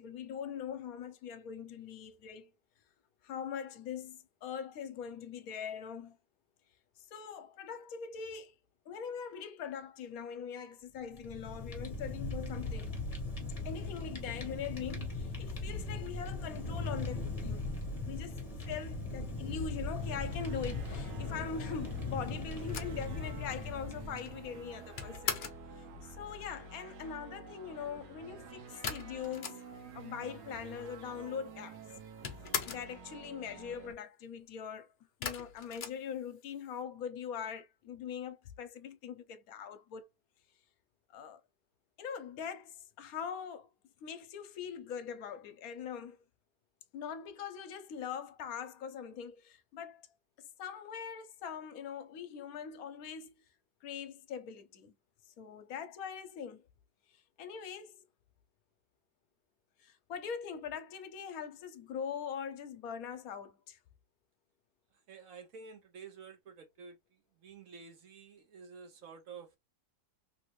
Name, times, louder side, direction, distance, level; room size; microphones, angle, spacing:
voice 1, 0.0-2.5 3.2-6.2 7.1-8.5 8.9-13.0 13.6-17.7 18.0-25.4 25.8-29.7 29.9-31.8 32.7-34.9 35.2-40.0 41.1-41.4 42.0-43.7 44.0-46.2 46.9-50.0 50.4-53.3 53.8-54.9 55.4-56.6 57.4-58.0 59.8-63.8, left 7 dB, 70° left, 1.1 m, -42 dB
Fire, 11.0-24.6, left 3 dB, 25° left, 1.0 m, -39 dB
sound 1, 20.0-33.9, right 4 dB, 90° right, 1.2 m, -50 dB
sound 2, 22.7-25.7 28.8-30.0 30.3-30.4 30.5-31.3 31.6-33.0 35.2-36.7, left 6 dB, 55° left, 0.8 m, -40 dB
voice 2, 65.1-67.0 67.4-69.6, right 5 dB, 60° right, 1.4 m, -50 dB
3.2 x 2.4 x 3.0 m
omnidirectional pair, 1.7 m